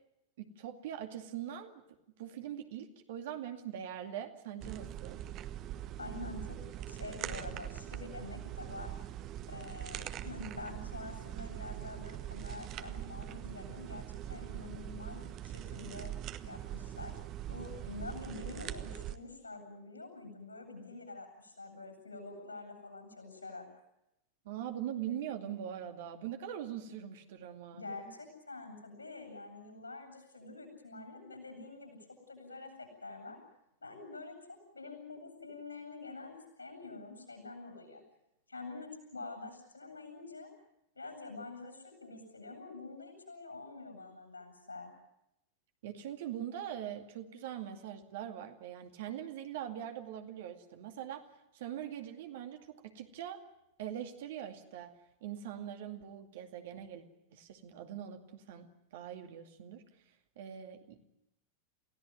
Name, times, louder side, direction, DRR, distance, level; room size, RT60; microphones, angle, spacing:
voice 1, 0.4-1.8 2.2-5.2 24.4-27.8 45.8-51.2 51.5-53.4 53.8-54.9 55.2-57.0 57.3-59.8 60.4-61.0, right 10 dB, 55° right, 6 dB, 2.4 m, -42 dB
sound 1, 4.6-19.2, right 12 dB, 35° right, 1.1 m, -42 dB
voice 2, 6.0-6.6 6.9-8.9 9.5-16.1 16.4-17.2 17.5-23.7 27.7-32.0 32.3-33.4 33.8-38.0 38.5-40.5 40.9-44.9, left 3 dB, 75° left, 4 dB, 8.0 m, -47 dB
28.5 x 16.5 x 9.4 m, 0.86 s
figure-of-eight pair, 90°, 0 cm